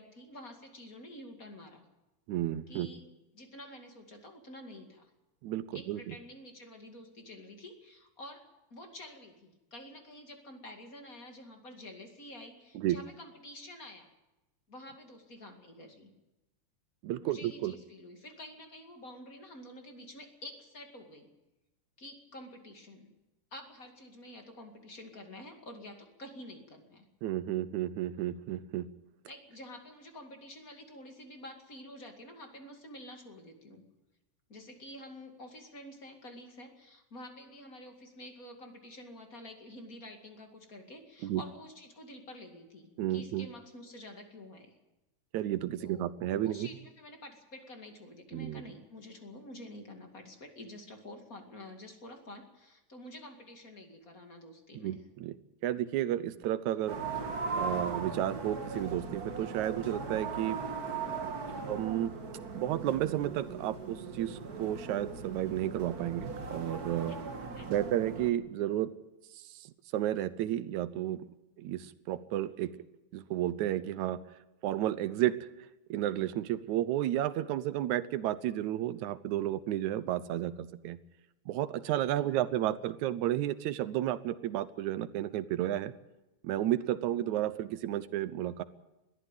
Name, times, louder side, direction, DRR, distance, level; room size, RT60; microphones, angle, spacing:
voice 1, 0.0-1.8 2.7-3.0 3.3-5.1 5.7-8.4 8.7-14.1 14.7-16.1 17.2-21.3 22.0-23.1 23.5-27.1 29.3-33.8 34.5-44.8 45.8-46.1 46.4-55.0 67.0-67.1 67.5-68.0 82.2-82.7, left 1 dB, 30° left, 4 dB, 2.4 m, -49 dB
voice 2, 2.3-2.9 5.4-6.2 12.8-13.0 17.0-17.7 27.2-28.9 41.2-41.4 43.0-43.5 45.3-46.7 48.3-48.6 54.7-55.3 55.6-57.0 57.5-60.6 61.7-62.1 62.6-67.2 67.7-68.9 69.9-71.2 71.6-72.7 73.1-74.2 74.6-75.4 75.9-81.0 81.5-85.9 86.4-88.6, right 13 dB, 75° right, 14 dB, 2.1 m, -32 dB
sound 1, 56.9-68.3, right 4 dB, 35° right, 1.7 m, -38 dB
21.0 x 13.5 x 9.1 m, 1.0 s
omnidirectional pair, 3.5 m